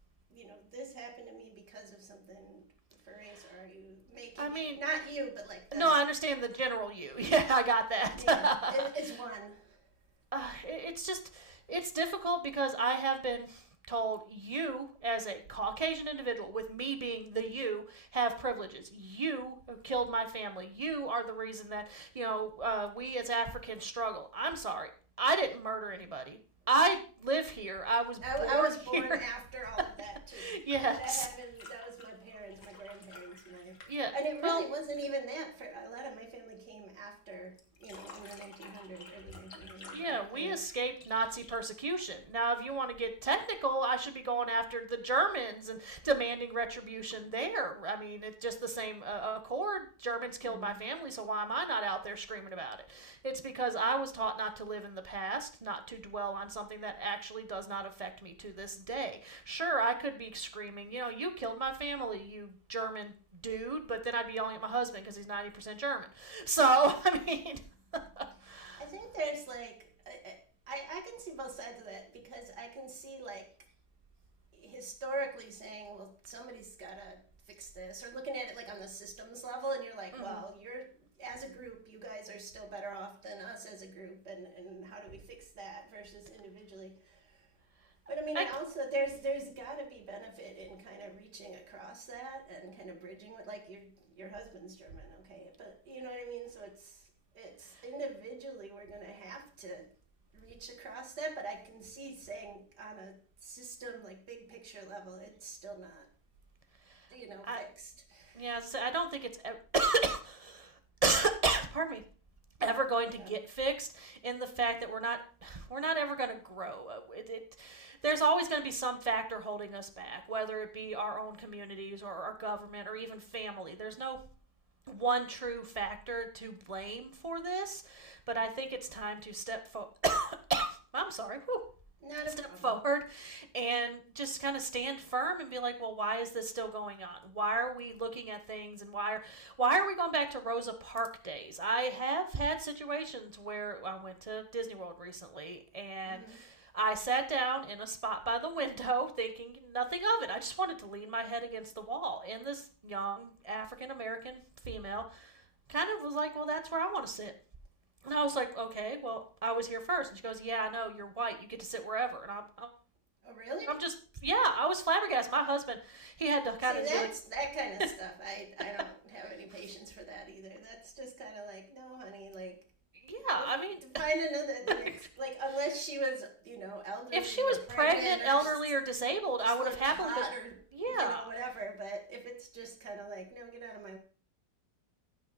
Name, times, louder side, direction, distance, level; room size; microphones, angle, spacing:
voice 1, 0.3-2.7 3.0-5.9 8.2-9.8 28.2-33.8 34.1-40.6 50.4-50.8 68.8-73.5 74.5-77.2 77.5-80.9 81.2-87.5 88.1-97.1 97.3-99.9 100.3-106.1 107.1-108.5 113.0-113.4 132.0-132.7 146.0-146.4 163.2-163.7 166.7-172.6 173.2-173.5 173.8-174.9 175.2-178.5 179.4-180.6 180.9-184.0, right 3 dB, 75° right, 2.4 m, -41 dB
voice 2, 4.4-4.8 5.7-8.7 10.3-24.9 25.2-26.4 26.7-29.0 30.3-31.3 33.9-34.1 34.4-34.6 39.9-67.6 68.2-68.8 80.1-80.4 88.3-88.4 106.9-107.1 107.5-107.6 108.3-112.0 112.6-124.2 124.9-131.6 132.4-155.3 155.7-157.3 158.0-162.7 163.7-163.9 164.2-167.1 173.0-173.8 177.1-180.1 180.8-181.3, right 3 dB, 25° right, 0.8 m, -33 dB
sound 1, 30.5-35.2 37.6-42.5 43.9-44.0, left 3 dB, 75° left, 2.3 m, -53 dB
16.0 x 5.6 x 4.1 m
omnidirectional pair, 1.8 m